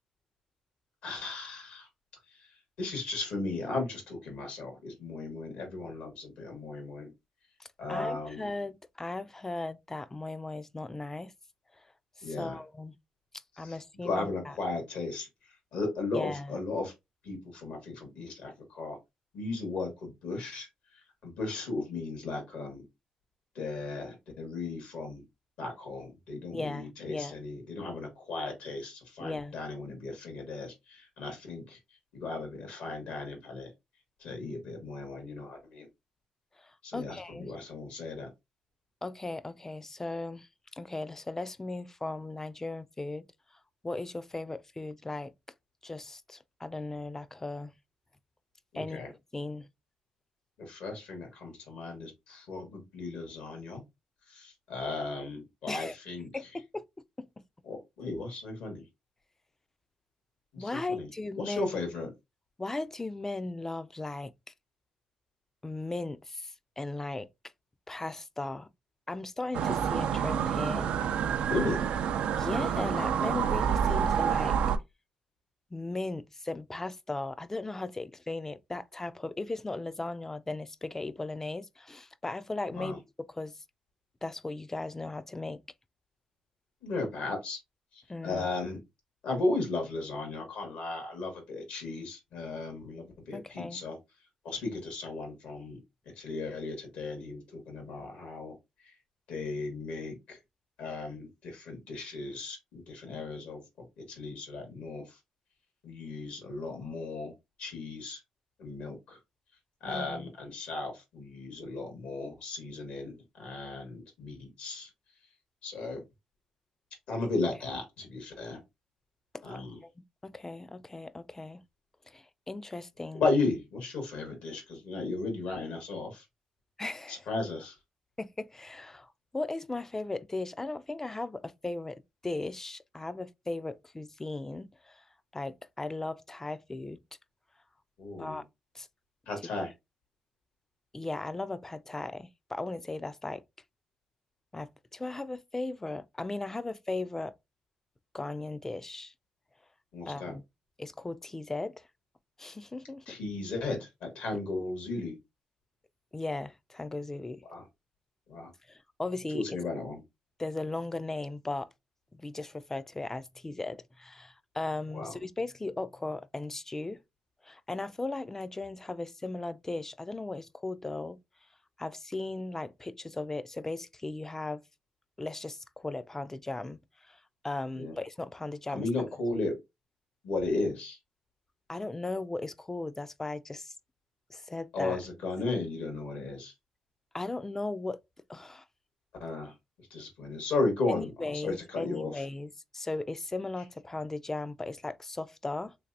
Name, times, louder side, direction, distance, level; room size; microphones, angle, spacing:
voice 1, 1.0-1.9 2.4-2.5 2.8-7.1 7.8-8.5 12.2-12.6 13.6-13.8 14.0-15.3 15.7-16.9 17.2-19.0 19.3-20.7 21.2-22.8 23.5-25.2 25.6-31.8 32.1-33.7 34.2-35.9 36.8-38.3 48.7-49.1 50.6-53.8 54.3-56.3 57.7-58.8 60.5-61.1 61.4-62.1 71.5-71.8 82.7-83.0 86.8-87.6 87.9-88.8 89.2-94.0 94.4-95.8 96.2-98.5 98.8-98.9 99.3-100.4 100.8-105.2 105.8-108.2 108.6-109.2 109.8-114.9 115.6-116.0 117.1-118.6 119.4-119.8 123.2-126.2 127.1-127.8 138.0-138.4 139.3-139.7 149.9-150.3 153.1-155.1 157.4-157.6 158.3-158.5 159.3-160.0 164.9-165.2 177.8-177.9 178.7-179.5 180.2-181.0 184.7-186.5 189.2-189.5 189.8-192.2, left 3 dB, 85° left, 1.5 m, -35 dB
voice 2, 7.6-11.3 12.2-13.0 13.6-14.5 16.1-16.6 26.5-27.4 29.2-29.6 36.6-37.5 39.0-40.5 40.7-43.3 43.8-45.3 45.8-47.7 48.7-49.0 49.3-49.7 55.7-56.0 56.3-56.8 57.2-57.3 60.6-61.8 62.6-64.3 65.6-67.3 67.9-68.7 69.1-70.9 72.3-74.6 75.7-83.0 83.3-83.6 84.2-85.6 88.1-88.5 93.3-93.8 109.8-110.3 119.3-121.6 122.1-123.2 126.8-127.2 128.2-135.0 135.3-137.0 138.2-138.4 138.7-138.9 140.9-143.4 144.5-147.3 148.1-149.1 150.1-150.4 150.8-151.9 152.4-153.0 156.1-157.4 158.7-159.6 160.4-161.7 162.1-167.0 167.4-171.2 171.8-174.6 175.2-176.8 177.1-178.9 181.7-183.7 184.3-185.0 187.1-188.0 188.3-188.6 190.9-195.8, left 2 dB, 20° left, 0.3 m, -37 dB
London City Air Tone, 69.5-74.8, right 8 dB, 80° right, 0.3 m, -28 dB
3.3 x 3.3 x 2.6 m
cardioid pair, 70°, 2 cm